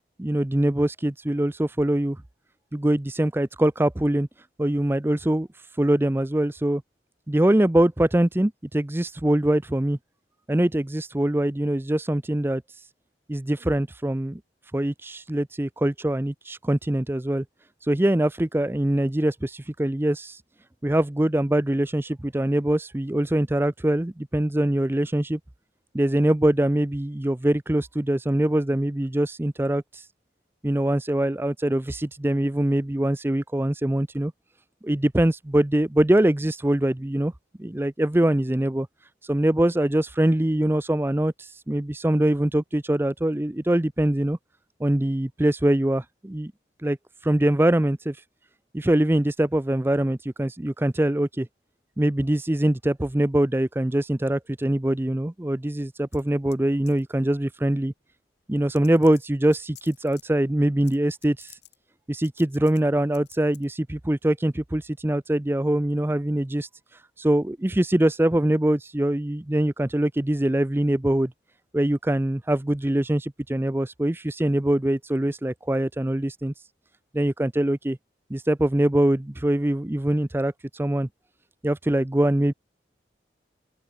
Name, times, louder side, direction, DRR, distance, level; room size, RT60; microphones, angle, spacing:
voice 1, 0.2-2.2 2.7-4.3 4.6-5.5 5.8-6.8 7.3-10.0 10.5-12.6 13.3-14.4 14.7-17.4 17.8-20.4 20.8-25.4 25.9-30.1 30.6-34.3 34.8-37.3 37.6-38.9 39.2-44.4 44.8-46.5 46.8-47.0 47.2-48.2 48.7-51.5 52.0-57.9 58.5-61.6 62.1-66.7 67.2-71.3 71.7-76.5 77.1-78.0 78.3-81.1 81.6-82.5, right 1 dB, 15° right, 0.5 m, -23 dB
sound 1, 56.1-56.6 56.9-57.1 58.1-58.2 58.7-60.2 60.9-61.0 61.2-61.8 62.2-62.8 63.1-63.7, left 13 dB, 75° left, 4.0 m, -52 dB
open air
head